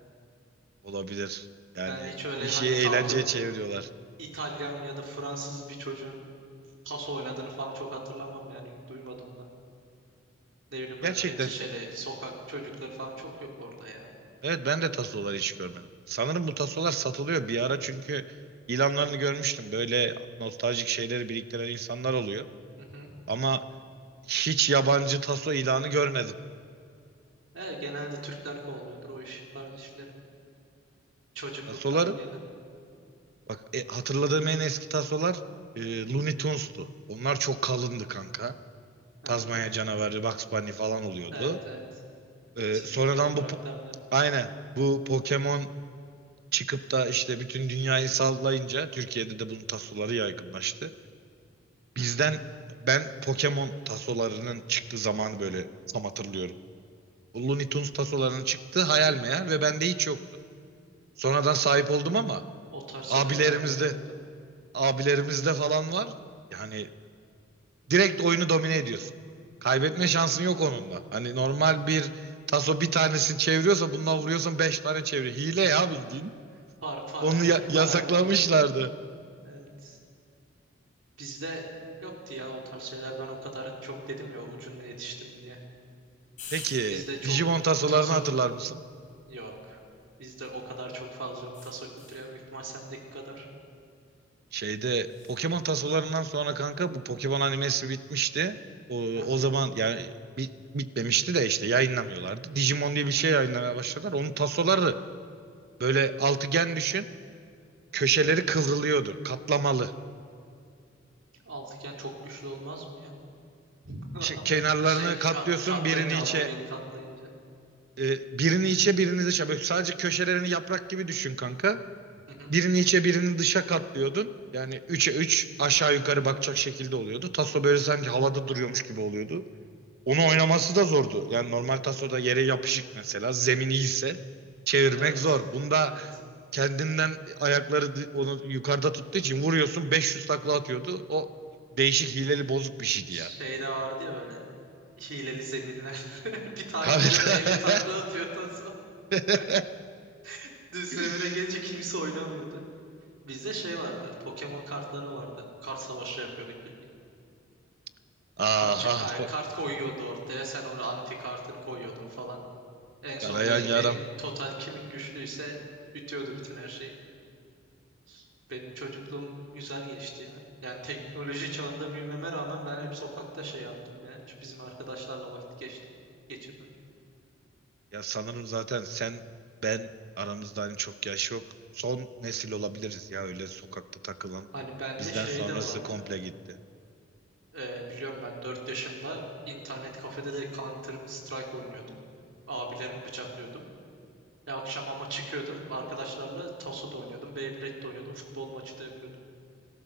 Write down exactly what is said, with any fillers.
Olabilir. Yani hiç öyle işi hani eğlenceye sallıyorum çeviriyorlar. İtalyan ya da Fransız bir çocuğun taso oynadığını falan çok hatırlamam yani duymadım da. Ne bileyim böyle Gerçekten. Menteşe'de sokak çocukları falan çok yok orada ya. Evet, ben de tasoları hiç görmedim. Sanırım bu tasolar satılıyor bir ara, çünkü ilanlarını görmüştüm. Böyle nostaljik şeyleri biriktiren insanlar oluyor. Hı hı. Ama hiç yabancı taso ilanı görmedim. Evet, genelde Türkler kovalıyordur o iş kardeşleri. Çocukluktan Tasoları gelen. bak, e, hatırladığım en eski tasolar e, Looney Tunes'tu. Onlar çok kalındı kanka. Ha. Tazmanya canavarı, Bugs Bunny falan oluyordu. Evet evet. E, Çizgi sonradan bu karakterler. aynen bu Pokemon çıkıp da işte bütün dünyayı sallayınca Türkiye'de de bunun tasoları yaygınlaştı. Bizden ben Pokemon tasolarının çıktığı zaman böyle tam hatırlıyorum. Bu Looney Tunes tasolarının çıktığı hayal meyal ve bende hiç yoktu. Sonradan sahip oldum ama O tarz şeyler bende de abilerimizde yoktu. abilerimizde falan var. Yani direkt oyunu domine ediyorsun. Kaybetme şansın yok onunla. Hani normal bir taso bir tanesini çeviriyorsa, bundan vuruyorsun beş tane çeviriyor. Hile ya, bildiğin. Fark Onu ya- farklılık var yani. yasaklamışlardı. Evet. Bizde yoktu ya o tarz şeyler. Ben o kadar çok dedim ya ucunu yetiştim diye. Peki Bizde çok Digimon tasolarını taso hatırlar mısın? yok. Bizde o kadar çok fazla yok taso kültürü yok. Büyük ihtimal sendeki kadar. Şeyde Pokemon tasolarından sonra kanka bu Pokemon animesi bitmişti. O, o Aha. zaman yani bit, bitmemişti de işte yayınlamıyorlardı. Digimon diye bir şey yayınlamaya başladılar. Onun tasoları böyle altıgen düşün. Köşeleri kıvrılıyordu. Katlamalı. Altıgen çok güçlü olmaz mı ya? Şey, kenarlarını Şey ka- katlıyorsun, birini katlayınca içe altıgeni katlayınca. e, birini içe birini dışa, böyle sadece köşelerini yaprak gibi düşün kanka. Hı hı. Birini içe birini dışa katlıyordun. Yani üçe üç aşağı yukarı bakacak şekilde oluyordu. Taso böyle sanki havada duruyormuş gibi oluyordu. Onu oynaması da zordu. Yani normal tasoda yere yapışık mesela. Zemin iyiyse çevirmek zor. Evet. Bunda Evet. kendinden ayakları di- onu yukarıda tuttuğu için vuruyorsun, beş yüz takla atıyordu. O değişik hileli bozuk bir şeydi ya. Şey de vardı ya böyle. Hileli zeminler. Bir Evet. tanesinde elli takla atıyor taso. Düz zemine gelince kimse oynamıyordu. Bizde şey vardı. Pokemon kartları vardı. Kart savaşı yapıyorduk bildiğin. Kart çık Aha. yani Po- kart koyuyordu ortaya. Sen ona anti kartını koyuyordun falan. En sonunda Yarayan yaram. yine total kimin güçlüyse bitiyordu bütün her şey. Benim çocukluğum güzel geçti yani. Yani teknoloji çağında büyümeme rağmen ben hep sokakta şey yaptım yani. Çünkü bizim arkadaşlarla vakit geçti, geçirdim. Ya sanırım zaten sen, ben, aramızda hani çok yaş yok. Son nesil olabiliriz ya öyle sokakta takılan. Hani bende Bizden şey de sonrası vardı. komple gitti. Ee, biliyorum ben dört yaşında internet kafede de Counter Strike oynuyordum. Abilerimi bıçaklıyordum. E akşam ama çıkıyordum arkadaşlarla taso da oynuyordum, Beyblade de oynuyordum, futbol maçı da yapıyordum.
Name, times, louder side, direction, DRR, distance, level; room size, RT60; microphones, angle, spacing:
voice 1, 0.8-1.5 1.7-2.1 2.4-3.9 11.0-11.5 14.4-18.2 18.7-22.5 23.3-23.6 24.3-26.3 31.8-32.2 33.5-35.4 35.8-38.6 39.3-41.6 42.6-43.6 44.1-45.7 46.5-50.9 52.0-52.4 52.8-55.7 55.9-56.5 57.3-60.2 61.2-62.4 63.1-63.9 64.7-66.1 66.5-66.9 67.9-69.1 69.6-72.1 72.5-76.3 77.2-78.9 86.5-88.8 94.5-98.6 98.9-100.5 100.7-105.0 105.8-107.1 107.9-109.9 114.2-116.5 118.0-121.8 122.5-129.4 130.1-134.2 134.7-136.1 136.5-141.3 141.8-143.3 146.8-147.8 149.1-149.6 150.9-151.3 158.4-159.3 163.2-164.0 177.9-179.2 179.6-179.9 180.2-181.4 181.8-184.5 185.0-186.3, right 5 dB, 55° right, 12 dB, 0.7 m, -27 dB
voice 2, 1.9-3.2 4.2-6.2 6.8-9.4 10.7-14.1 22.8-23.1 27.5-30.1 31.3-32.4 39.2-39.5 41.3-41.8 42.7-44.0 52.0-52.2 62.7-63.9 76.8-78.5 79.4-80.0 81.2-81.7 82.0-85.6 86.9-87.4 87.9-88.2 89.3-89.8 90.2-93.5 99.2-99.4 108.3-108.4 111.4-113.1 113.8-114.3 114.8-117.3 122.3-122.5 134.9-135.4 135.8-136.0 143.1-144.5 145.0-148.7 149.3-149.4 150.2-152.6 153.2-156.9 158.5-162.4 163.0-165.6 165.9-166.9 168.1-175.8 176.3-176.4 178.0-178.1 184.5-186.0 187.5-192.0 192.5-193.6 194.5-198.9, right 2 dB, 85° right, 0 dB, 3.4 m, -37 dB
sound 1, 86.4-90.8 91.5-92.3 95.0-95.4, left 6 dB, 40° left, 5.0 m, -49 dB
27.5 x 14.0 x 6.7 m, 2.4 s
head